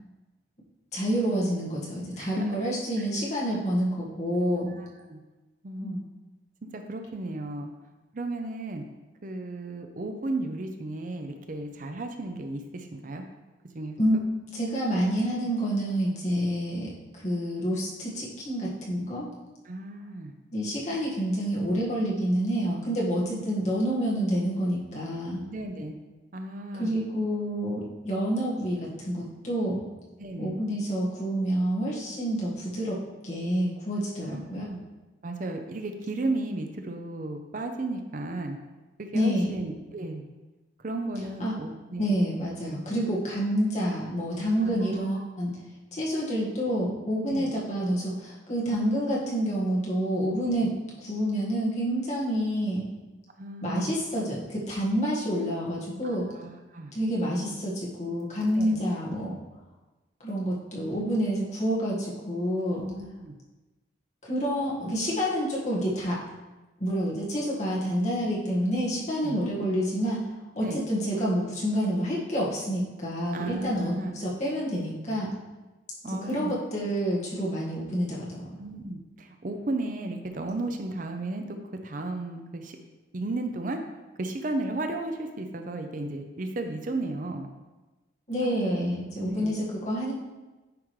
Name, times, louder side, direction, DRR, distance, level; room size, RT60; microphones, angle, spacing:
voice 1, 0.9-4.7 5.8-6.0 14.0-14.2 14.5-19.3 20.5-25.4 26.8-29.8 30.4-33.0 33.2-34.7 39.1-39.6 41.4-41.5 42.0-45.5 45.9-50.7 51.0-52.8 53.6-56.3 56.9-59.4 60.2-62.8 64.2-66.2 66.8-70.2 70.5-75.3 76.0-78.5 88.3-90.1, equal, 40° left, -5 dB, 1.6 m, -28 dB
voice 2, 2.2-2.5 3.0-3.1 4.6-5.2 5.6-6.0 6.6-7.7 8.1-8.8 9.2-13.2 13.7-14.2 19.6-20.3 22.6-22.8 23.0-23.4 25.5-26.0 26.3-26.9 30.2-30.6 34.2-34.8 35.2-38.6 39.0-40.3 40.8-42.1 44.6-45.3 47.3-47.5 50.4-50.6 53.4-53.9 56.0-56.9 58.6-58.8 62.7-63.3 69.2-69.4 70.6-70.8 73.3-74.2 76.0-76.6 78.6-81.6 81.8-82.8 83.1-83.8 84.2-87.5 88.4-89.5, right 2 dB, 45° right, 5 dB, 0.5 m, -34 dB
9.4 x 4.9 x 3.1 m, 1.1 s
head